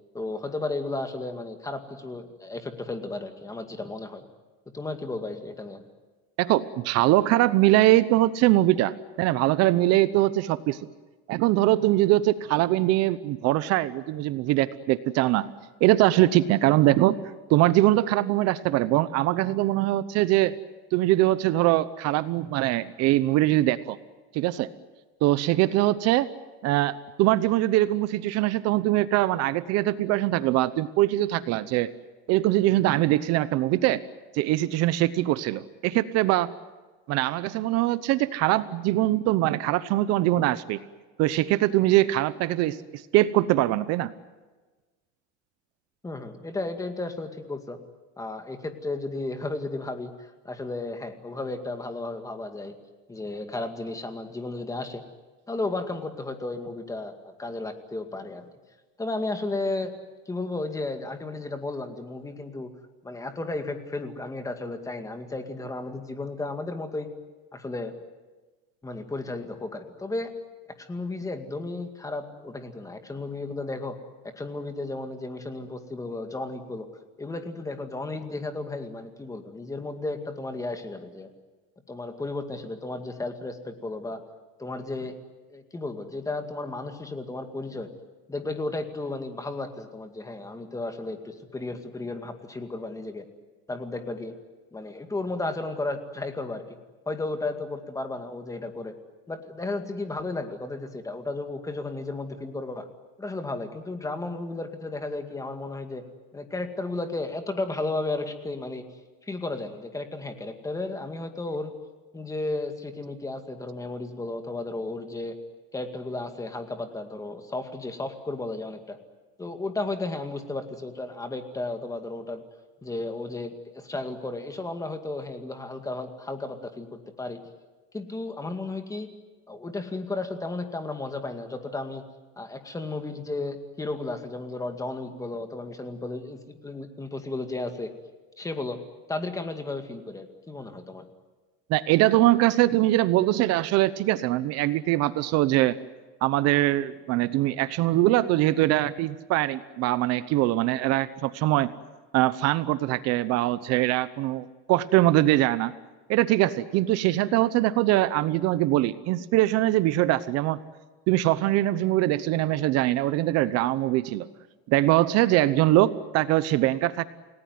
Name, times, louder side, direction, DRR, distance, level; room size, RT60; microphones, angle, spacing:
voice 1, 0.1-4.2 4.7-5.8 46.0-47.8 48.2-52.7 53.1-55.0 55.5-58.5 59.0-59.9 60.3-62.7 63.0-67.1 67.5-68.0 68.8-70.3 70.8-74.0 74.2-76.9 77.2-81.3 81.9-84.2 84.6-85.1 85.5-87.9 88.3-93.2 93.7-94.3 94.7-96.6 97.1-98.9 99.3-102.9 103.2-106.0 106.3-108.8 109.2-111.7 112.1-115.4 115.7-119.0 119.4-122.4 122.8-126.9 127.2-127.4 127.9-129.1 129.5-132.0 132.4-137.9 138.4-138.8 139.1-141.1, left 2 dB, 10° left, 7 dB, 2.1 m, -33 dB
voice 2, 6.4-10.8 11.3-15.5 15.8-17.2 17.5-20.5 20.9-24.0 24.3-24.7 25.2-26.3 26.6-31.9 32.3-34.0 34.3-36.5 37.1-40.8 41.2-44.1 141.7-145.8 146.2-151.7 152.1-155.7 156.1-160.6 161.1-164.3 164.7-167.0, right 16 dB, 55° right, 15 dB, 0.9 m, -22 dB
29.0 x 18.5 x 9.4 m, 1.3 s
cardioid pair, 145°, 30 cm